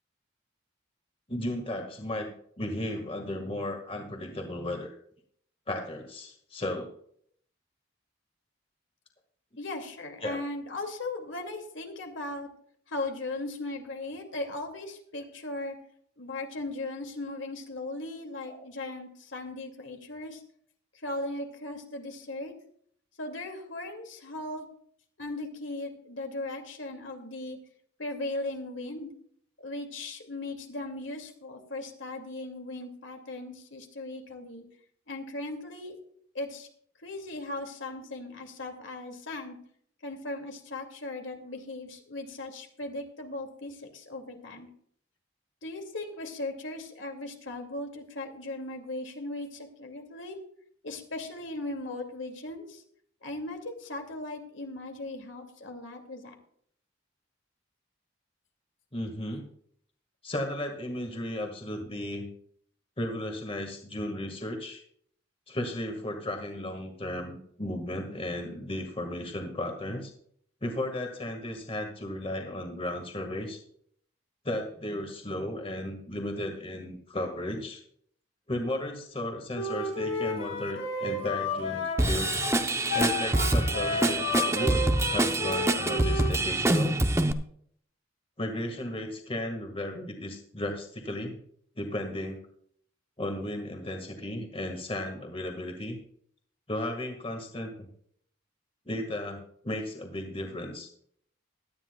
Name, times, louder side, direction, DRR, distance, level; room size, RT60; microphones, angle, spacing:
voice 1, 1.3-2.3 2.6-4.9 5.7-6.9 10.2-10.4 18.5-18.7 58.9-59.4 60.2-62.3 63.0-64.8 65.5-70.1 70.6-73.6 74.4-77.8 78.5-82.4 82.9-87.0 88.4-91.4 91.8-92.4 93.2-96.0 96.7-97.9 98.8-100.9, left 1 dB, 30° left, 3 dB, 1.7 m, -34 dB
voice 2, 9.6-12.5 12.9-15.8 16.2-20.4 20.9-22.5 23.2-24.7 25.2-27.6 28.0-29.1 29.6-34.6 35.1-36.0 36.3-36.7 37.0-39.6 40.0-44.7 45.6-50.4 50.8-52.8 53.2-56.3, left 2 dB, 70° left, 4 dB, 2.3 m, -38 dB
Wind instrument woodwind instrument, 79.5-86.3, left 2 dB, 85° left, 6.2 m, -32 dB
Drum kit / Drum, 82.0-87.3, right 2 dB, 15° right, 0.7 m, -26 dB
17.5 x 12.5 x 2.3 m, 0.63 s
head